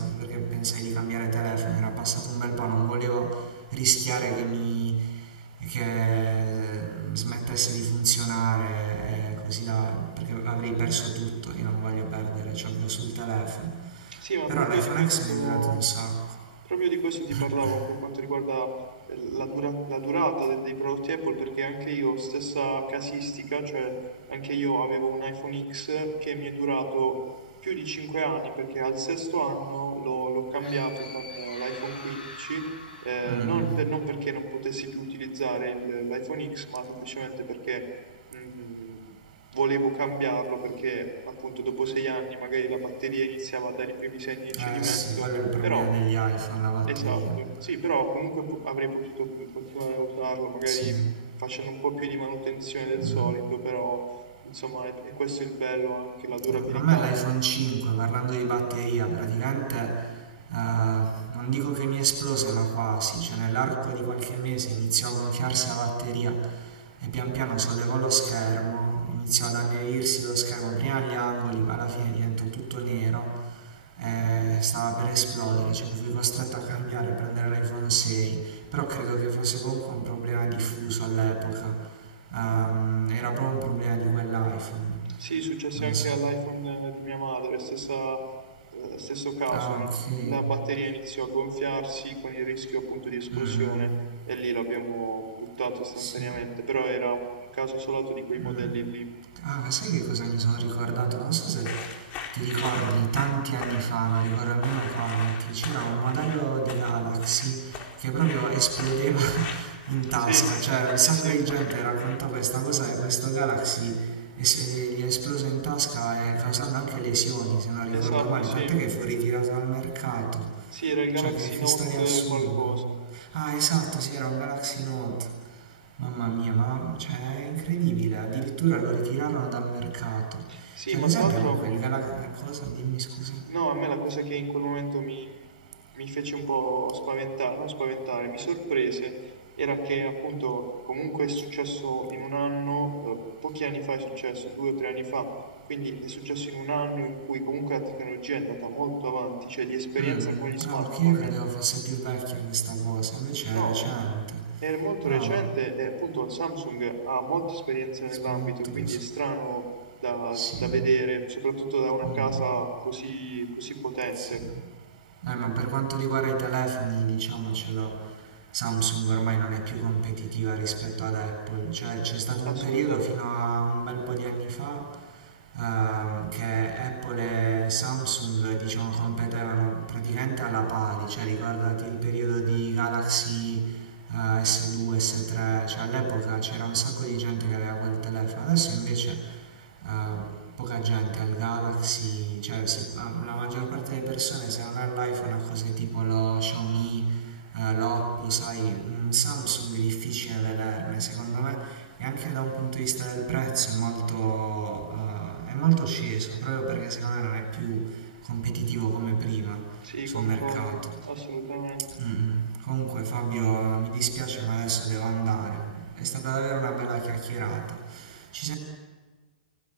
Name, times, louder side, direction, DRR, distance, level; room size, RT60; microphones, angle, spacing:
voice 1, 0.0-3.3 3.7-5.0 5.7-13.8 14.5-16.1 17.3-17.8 33.2-33.7 44.6-47.3 50.7-51.1 53.0-53.3 56.5-59.9 60.5-66.3 67.0-73.3 74.0-78.4 78.7-81.7 82.3-85.0 85.8-86.2 89.5-90.4 93.3-93.9 96.0-96.4 98.4-98.7 99.4-101.7 102.3-107.6 108.0-113.9 114.4-120.5 121.2-122.8 123.3-125.1 126.0-130.2 130.9-133.4 150.0-154.4 155.0-155.4 158.3-159.0 160.3-160.8 162.0-162.4 164.2-164.3 165.2-167.9 168.5-174.8 175.5-183.6 184.1-189.2 189.8-190.2 190.6-197.0 197.5-201.6 202.0-207.8 208.3-209.6 210.1-210.8 212.0-215.6 216.0-217.6 218.3-218.6, right 8 dB, 55° right, 8 dB, 7.8 m, -27 dB
voice 2, 14.1-15.8 16.7-18.7 19.1-24.0 24.3-27.2 27.6-32.6 33.0-37.8 38.3-39.1 39.5-45.3 45.6-45.9 46.9-51.0 51.4-54.0 54.4-57.1 85.2-88.2 88.7-89.9 90.2-93.9 94.3-99.0 110.3-110.4 111.0-111.4 117.9-118.7 120.7-123.0 130.5-131.6 133.3-135.4 135.9-139.1 139.6-145.3 145.7-151.3 153.5-153.9 154.6-159.6 160.0-164.4 172.5-173.1 209.8-211.9, right 5 dB, 75° right, 4 dB, 4.4 m, -30 dB
sound 1, 30.6-34.3, left 3 dB, 85° left, 6.3 m, -44 dB
sound 2, 101.6-112.4, left 7 dB, 35° left, 4.3 m, -39 dB
30.0 x 20.5 x 9.7 m, 1.3 s
figure-of-eight pair, 110°, 5 cm